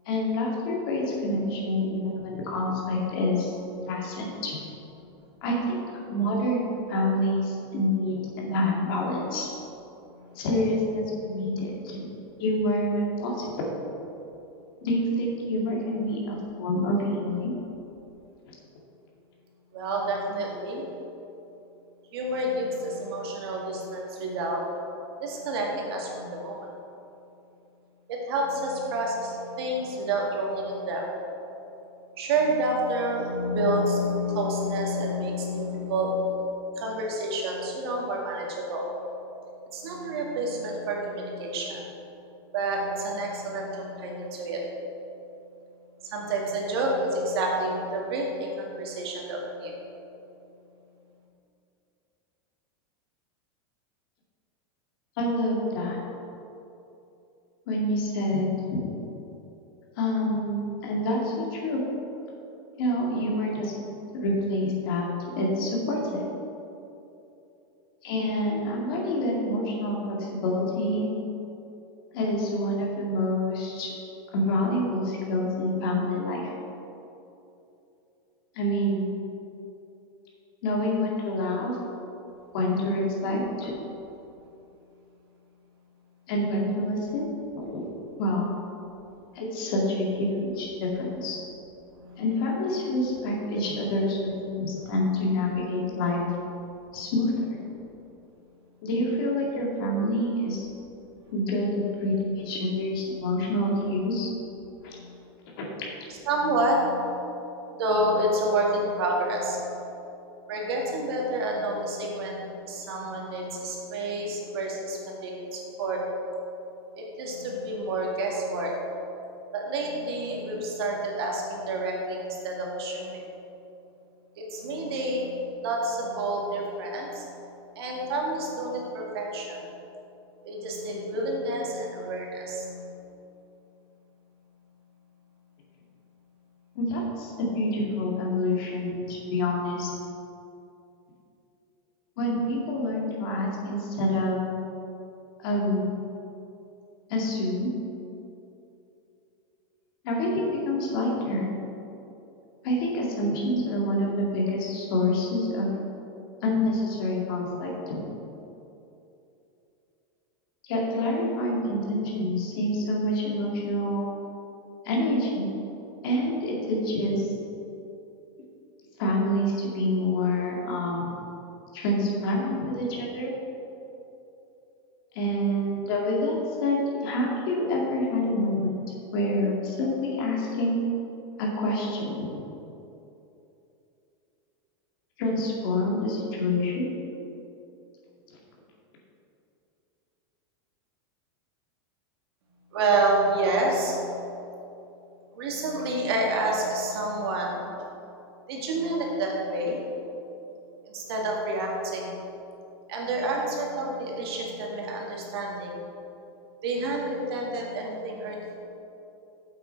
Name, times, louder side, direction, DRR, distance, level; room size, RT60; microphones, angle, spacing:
voice 1, 0.1-3.5 3.9-4.6 5.4-5.8 6.1-9.5 10.3-12.1 12.4-13.7 14.8-17.6 55.2-56.0 57.7-58.8 60.0-61.8 62.8-65.0 65.4-66.2 68.0-71.1 72.1-73.9 74.3-76.4 78.5-79.1 80.6-81.7 82.5-83.7 86.3-87.9 88.2-88.5 89.3-91.4 92.2-96.2 96.9-97.6 98.8-100.7 101.3-104.3 104.8-105.0 105.6-105.7 136.8-139.9 142.2-144.4 145.4-145.9 147.1-147.7 150.0-151.5 152.6-155.7 156.4-158.0 160.6-164.1 164.8-165.5 166.0-167.3 169.0-171.1 171.7-173.3 175.1-178.7 179.1-180.8 181.4-182.4 185.2-186.9, left 1 dB, 60° left, -2 dB, 2.3 m, -27 dB
voice 2, 19.7-20.8 22.1-24.6 25.2-26.7 28.1-31.1 32.2-36.4 36.8-38.9 39.7-41.8 42.5-44.6 46.0-49.7 91.9-92.2 104.8-105.1 106.3-107.2 107.8-109.8 110.5-116.0 117.0-118.9 119.5-123.3 124.4-127.3 127.8-129.6 130.4-132.9 192.7-194.3 195.3-197.6 198.5-199.9 200.9-202.2 202.9-205.8 206.6-208.6, right 1 dB, 70° right, -1 dB, 2.0 m, -29 dB
8.6 x 7.7 x 4.6 m, 2.8 s
supercardioid pair, 160°, 13 cm